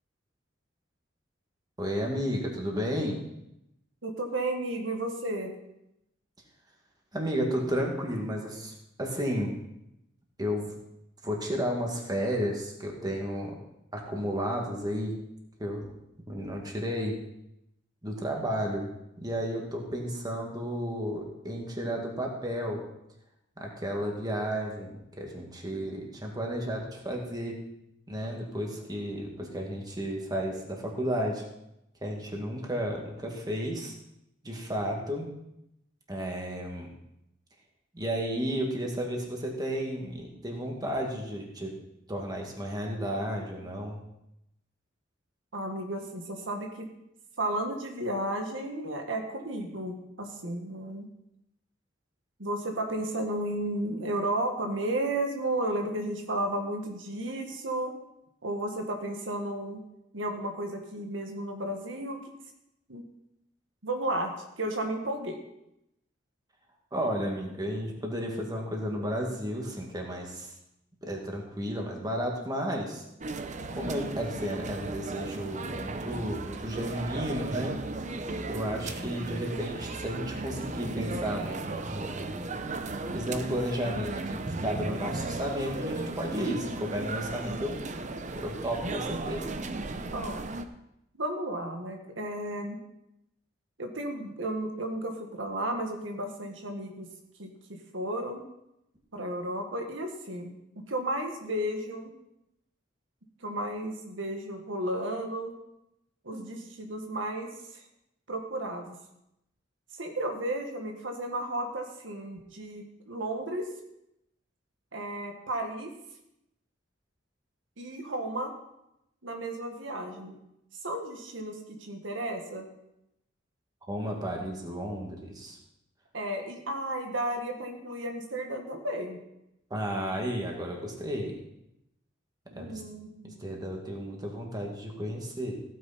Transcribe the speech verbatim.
Oi, amiga, tudo bem? Eu tô bem, amigo, e você? Amiga, tô tranquilo, mas assim, eu vou tirar umas férias que eu tenho acumuladas aí, que eu não tirei do trabalho. E aí eu tô pensando em tirar do papel aquela viagem que a gente tinha planejado de fazer, né? Depois que, depois que a gente saísse da faculdade, que a gente nunca, nunca fez, de fato. É, E aí, eu queria saber se você tem, tem vontade de, de tornar isso uma realidade ou não. Ah, amigo, assim, você sabe que falando de viagem é, é comigo, assim, né? Você tá pensando em Europa mesmo? Eu lembro que a gente falava muito disso. Ou você tá pensando em alguma coisa aqui mesmo no Brasil? O que que- Vamos lá, que eu já me empolguei. Olha, amiga, a gente poderia fazer uma coisa no Brasil, sim, que é mais é, tranquila, mais barato, mas como é, é, assim, é um desejo muito, muito genuíno, né? Eu acho que, de repente, se a gente conseguir pensar no, fizer um planejamento que cabe no nosso orçamento, a gente pode ir. Se couber no meu orçamento, eu, eu topo com certeza. Ó, vamos lá, né? É, eu tenho, eu, eu nunca fui para lá, mas eu tenho bastante amigos que, que foram para a Europa. E assim, o que eu mais vejo, o que eu mais vejo rolando, os destinos mais procurados. Sempre eu vejo, amigo, fazendo a rota assim de Londres, é, Paris e Roma na mesma viagem. São destinos que te interessam? Roma, Paris, Londres. É, e, ah, e daria para incluir Amsterdã também. Ah, aí, agora eu gostei. É, Ams- Hum, Amsterdã eu tenho muita vontade de conhecer.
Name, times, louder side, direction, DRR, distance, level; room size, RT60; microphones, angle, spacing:
voice 1, 1.8-3.2 7.1-9.5 10.4-10.7 11.2-13.6 13.9-15.1 15.6-15.9 16.3-17.2 18.0-18.9 19.2-22.8 23.6-27.6 28.1-31.4 32.0-33.9 34.4-35.3 36.1-36.9 37.9-41.7 42.1-44.0 66.9-70.5 71.0-73.0 73.7-77.8 78.4-82.4 83.1-87.8 88.4-89.4 123.9-125.6 129.7-131.3 132.6-132.7 133.2-135.5, equal, 20° right, 0 dB, 2.2 m, -33 dB
voice 2, 4.0-5.5 45.5-46.9 47.4-51.1 52.4-57.9 58.4-59.8 60.1-62.2 62.9-63.0 63.8-65.4 90.1-90.5 91.2-92.8 93.8-97.1 97.4-98.4 99.1-102.1 103.4-105.5 106.2-107.8 108.3-109.0 110.0-113.7 114.9-115.9 117.8-118.5 119.2-120.4 120.8-122.7 126.1-129.2 132.5-133.3, right 1 dB, 90° right, 3 dB, 1.7 m, -33 dB
sound 1, 73.2-90.7, right 2 dB, 40° right, 0.8 m, -36 dB
15.5 x 9.4 x 4.3 m, 0.84 s
head